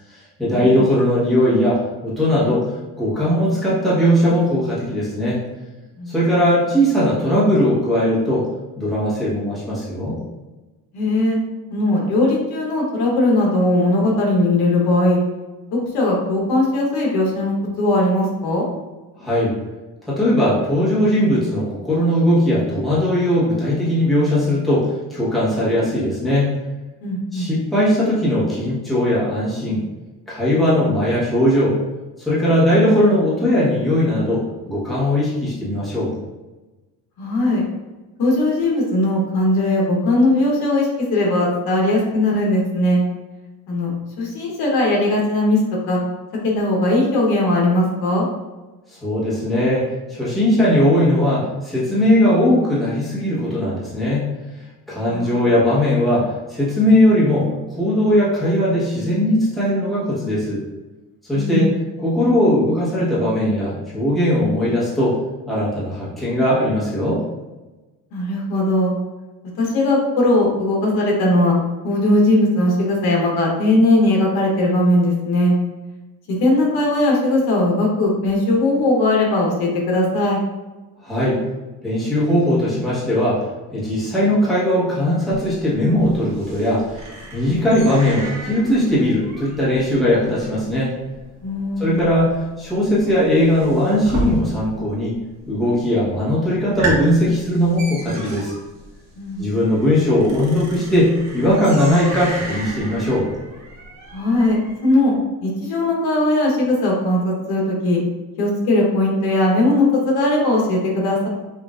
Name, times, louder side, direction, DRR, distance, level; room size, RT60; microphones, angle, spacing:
voice 1, 0.1-2.7 3.0-5.4 6.1-8.5 8.8-10.1 19.2-19.5 20.1-26.5 27.3-29.8 30.3-31.8 32.2-36.1 48.9-54.3 54.9-57.5 57.8-60.6 61.3-61.7 62.0-65.1 65.5-67.2 81.0-81.4 81.8-83.4 83.7-90.9 91.8-95.1 95.5-98.5 99.4-103.3, left 1 dB, ahead, -9 dB, 1.0 m, -19 dB
voice 2, 10.9-11.4 11.7-15.2 15.7-18.6 27.0-27.5 37.2-37.6 38.2-43.0 43.7-45.6 45.9-46.0 46.4-48.3 54.9-55.4 61.3-61.7 68.1-68.9 69.6-71.6 71.8-75.5 76.3-80.4 91.4-92.0 99.2-99.5 104.1-105.1 105.4-108.0 108.4-111.3, left 1 dB, 65° left, -2 dB, 1.2 m, -19 dB
sound 1, 85.3-94.9 95.1-95.7 96.1-96.2 96.6-104.9, right 2 dB, 40° right, 1.1 m, -33 dB
5.9 x 2.5 x 2.4 m, 1.2 s
cardioid pair, 165°, 41 cm